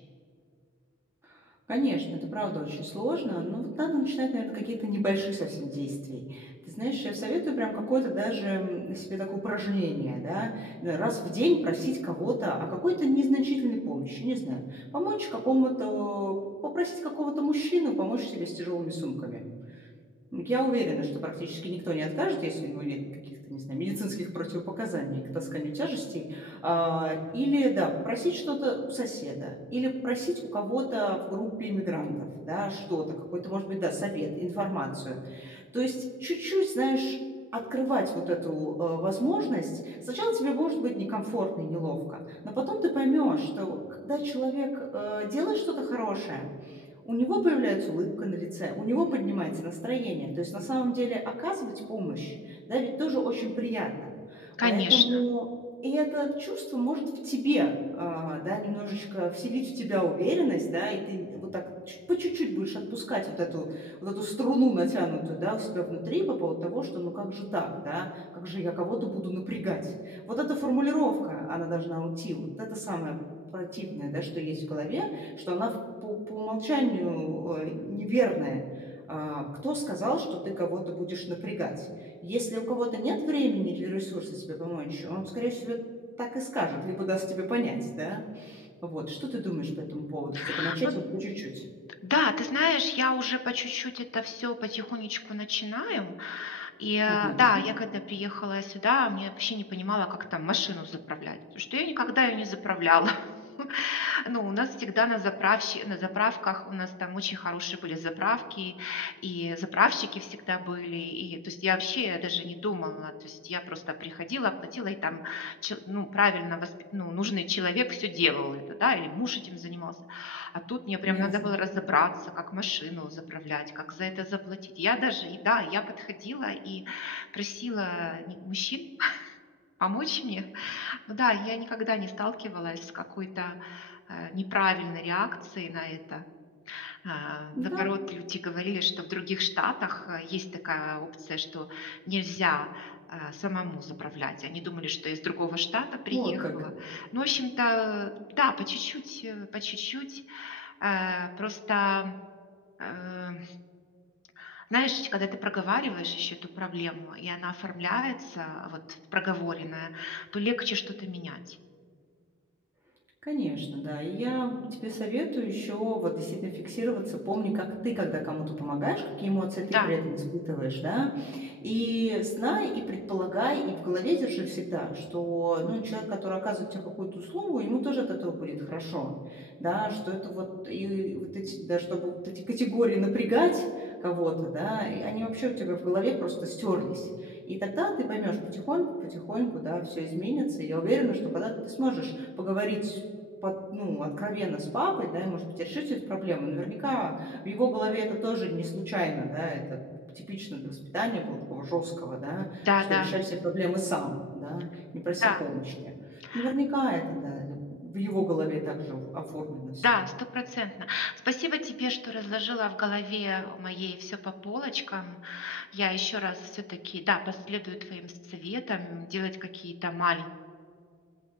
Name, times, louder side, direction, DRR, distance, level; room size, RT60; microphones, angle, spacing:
voice 1, 1.7-16.4 16.6-19.4 20.3-23.1 23.5-33.1 33.3-37.2 37.5-55.4 55.8-68.1 68.3-73.2 73.5-75.8 76.0-78.6 79.1-81.9 82.2-85.8 86.2-91.6 97.1-97.6 121.0-121.5 137.6-137.9 146.1-146.5 163.3-188.9 189.3-193.0 193.4-199.6 200.1-204.7 204.9-205.6 206.3-209.8, equal, 10° right, -3 dB, 2.0 m, -30 dB
voice 2, 54.6-55.2 90.3-90.9 92.0-122.1 122.5-129.4 129.8-136.2 136.7-148.1 148.4-152.2 152.8-153.5 154.4-161.6 169.7-169.9 202.6-203.3 205.2-205.5 206.2-206.5 209.8-220.3, left 5 dB, 90° left, 10 dB, 0.8 m, -30 dB
25.5 x 8.5 x 3.0 m, 2.2 s
head